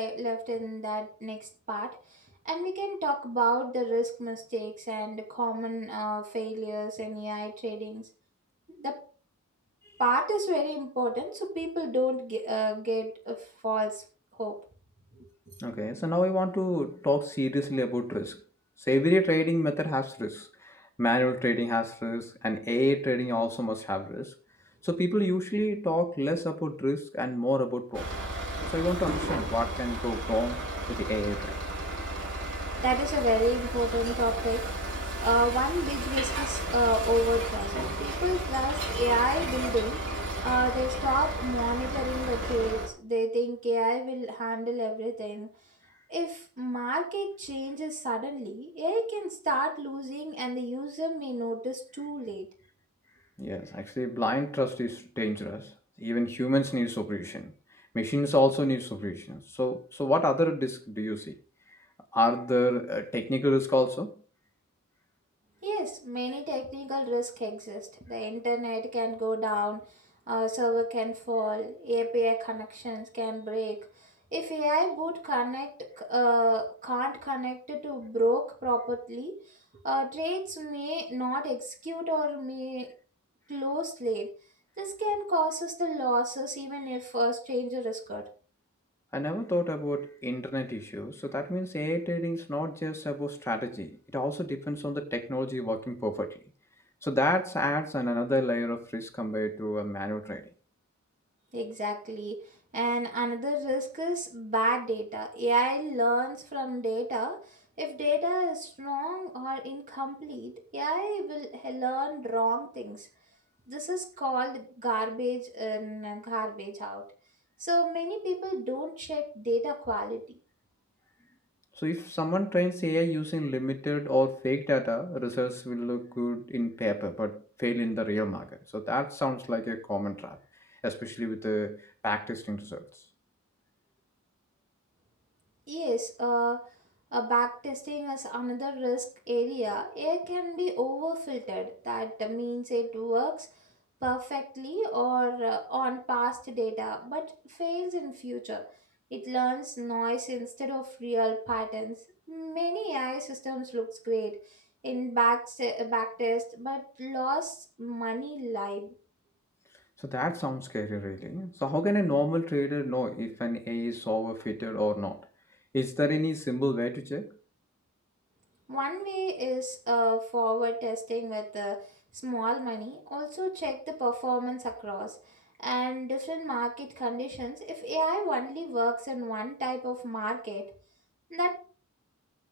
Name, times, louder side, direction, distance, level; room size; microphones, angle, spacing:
voice 1, 0.0-8.1 8.8-9.0 10.0-14.0 14.3-14.6 15.2-15.3 32.8-34.7 35.2-37.7 38.0-40.0 40.4-45.5 46.1-52.5 65.6-69.8 70.3-79.6 79.8-82.9 83.5-84.3 84.8-88.3 101.5-102.4 102.7-113.1 113.7-117.0 117.6-120.2 135.7-136.6 137.1-143.5 144.0-148.6 149.1-152.0 152.3-154.6 154.8-158.9 168.7-171.8 172.2-175.4 175.6-180.7 181.3-181.5, right 1 dB, 35° right, 2.8 m, -30 dB
voice 2, 15.6-18.4 18.8-24.3 24.8-28.0 28.7-31.5 53.4-57.5 57.9-61.4 62.1-64.1 89.1-96.4 97.0-100.4 121.8-128.5 128.7-130.4 130.8-132.8 160.0-165.3 165.7-167.3, left 1 dB, 10° left, 1.9 m, -29 dB
sound 1, 27.9-42.9, right 1 dB, 55° right, 4.8 m, -33 dB
19.0 x 8.2 x 4.1 m
head